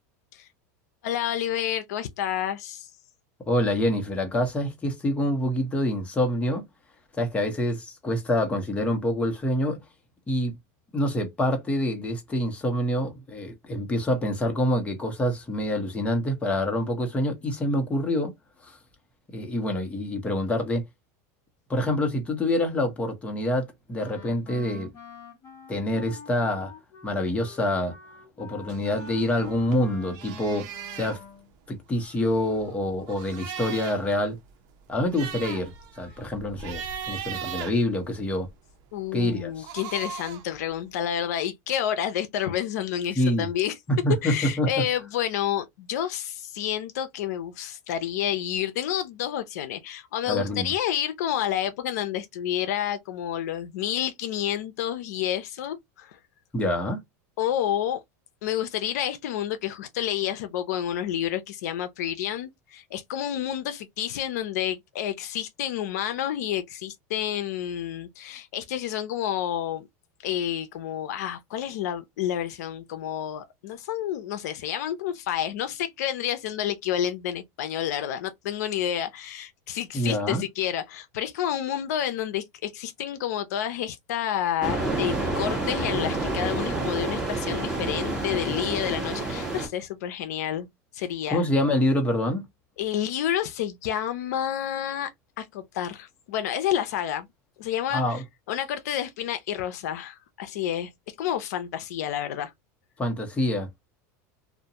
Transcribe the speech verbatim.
Hola Oliver, ¿cómo estás? Hola Jennifer, acá sabes que estoy con un poquito de insomnio, sabes que a veces cuesta conciliar un poco el sueño y no sé, parte de, de este insomnio eh, empiezo a pensar como que cosas medio alucinantes para agarrar un poco de sueño y se me ocurrió, eh, y bueno, y, y preguntarte, por ejemplo, si tú tuvieras la oportunidad de repente de tener esta maravillosa oportunidad de ir a algún mundo, tipo, sea ficticio o, o de la historia real, ¿a dónde te gustaría ir? O sea, por ejemplo, no sé, una historia de la Biblia o qué sé yo, ¿qué Uh, qué dirías? interesante pregunta, la verdad. ¿Y qué horas de estar pensando en eso Sí. también? Eh, bueno, yo siento que me gustaría ir. Tengo dos opciones. O me A ver, dime. gustaría ir como a la época en donde estuviera como los mil quinientos y eso. Ya, O me gustaría ir a este mundo que justo leí hace poco en unos libros que se llama Predian. Es como un mundo ficticio en donde existen humanos y existen estos que son como, eh, como, ah, ¿cuál es la, la versión? Como, no son, no sé, se llaman como faes. No sé qué vendría siendo el equivalente en español, la verdad. No tengo ni idea si existe ya, siquiera. Pero es como un mundo en donde ex- existen como todas estas eh, cortes en las que cada uno es como de una estación diferente del día, de la noche. No sé, súper genial ¿cómo sería. se llama el libro, perdón? El libro se llama Acotar. Bueno, esa es la saga. Se llama Ah, Una corte de espina y rosa. Así es. Es como fantasía, la verdad. fantasía.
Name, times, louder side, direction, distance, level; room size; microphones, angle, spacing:
voice 1, 1.0-2.9 38.9-43.7 44.2-56.2 57.4-58.0 58.4-69.9 70.2-90.7 90.9-91.4 92.8-95.1 95.4-97.3 97.6-98.0 98.5-100.9 101.2-102.5, left 10 dB, 80° left, 0.5 m, -29 dB
voice 2, 3.5-6.6 7.2-9.8 10.3-10.5 10.9-18.3 18.6-18.8 19.3-20.8 21.7-24.9 25.7-26.7 27.0-27.9 28.4-30.7 31.0-31.2 31.7-34.4 34.9-38.5 39.1-39.7 43.1-43.5 43.9-44.9 50.3-50.7 56.5-57.0 79.9-80.4 91.3-92.4 97.9-98.2 103.0-103.7, left 1 dB, 15° left, 0.8 m, -26 dB
Wind instrument woodwind instrument, 24.0-31.5, left 4 dB, 35° left, 1.0 m, -46 dB
sound 1, 28.7-29.8 30.1-31.2 32.0-34.1 34.5-34.6 34.9-38.5 39.4-40.5, right 8 dB, 55° right, 0.6 m, -39 dB
sound 2, 84.6-89.7, right 2 dB, 10° right, 1.2 m, -28 dB
2.5 x 2.2 x 2.8 m
supercardioid pair, 130°, 9 cm